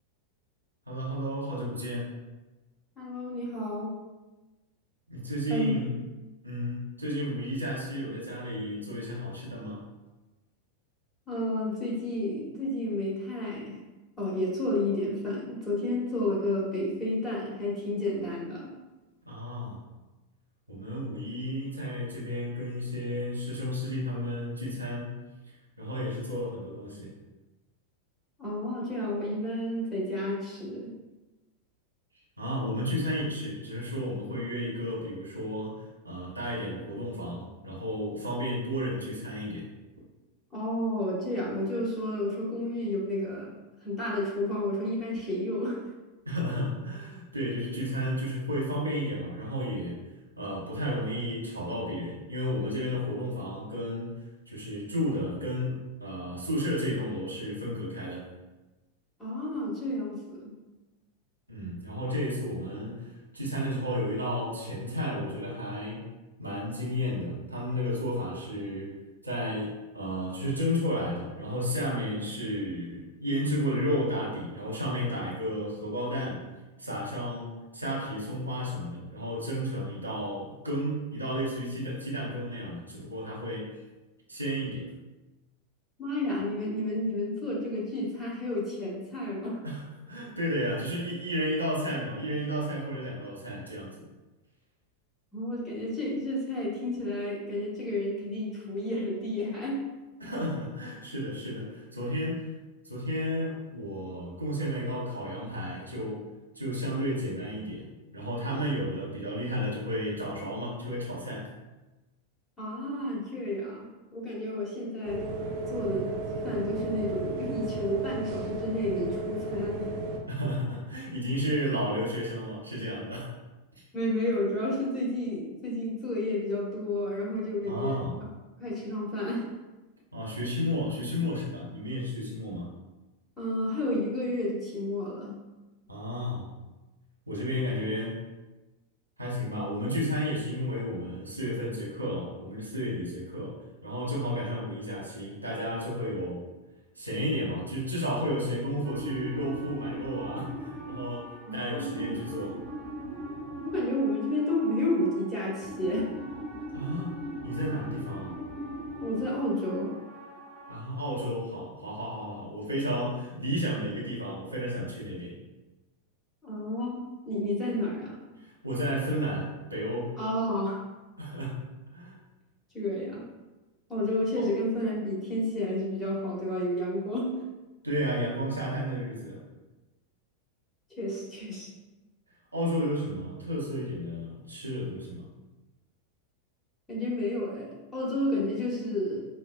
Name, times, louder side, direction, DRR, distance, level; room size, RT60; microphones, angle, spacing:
voice 1, 0.9-2.2 5.1-5.9 6.4-9.8 19.2-19.8 20.7-25.2 25.8-27.1 32.4-39.7 46.3-50.0 50.4-54.2 54.5-58.3 61.5-66.1 66.4-69.0 69.2-76.4 76.8-83.8 84.3-84.9 89.6-93.9 100.2-102.4 102.8-106.3 106.5-107.9 108.1-111.5 120.3-123.3 123.7-123.8 127.7-128.1 130.1-132.7 135.9-136.5 137.3-138.2 139.2-143.6 143.8-146.4 147.0-151.3 151.5-152.6 156.7-157.1 157.4-158.4 160.7-165.3 168.4-170.2 171.2-171.6 171.9-172.2 174.3-174.4 177.8-179.4 182.5-185.3, equal, 85° right, -5 dB, 0.8 m, -32 dB
voice 2, 3.0-4.0 5.5-5.7 11.3-13.8 14.2-18.7 28.4-30.9 40.5-43.5 43.8-45.8 59.2-60.5 86.0-89.6 95.3-99.8 112.6-115.2 115.7-116.1 116.4-119.9 123.9-128.0 128.6-129.4 133.4-135.4 151.5-152.6 153.6-156.1 159.0-159.9 166.4-168.2 170.2-170.8 172.7-173.2 173.9-177.3 181.0-181.7 186.9-189.3, left 1 dB, 15° left, -6 dB, 1.4 m, -31 dB
sound 1, 115.0-120.2, right 2 dB, 45° right, 0.5 m, -34 dB
sound 2, 148.8-160.8, right 1 dB, 15° right, 0.8 m, -40 dB
5.2 x 2.0 x 2.3 m, 1.1 s
figure-of-eight pair, 90°, 0 cm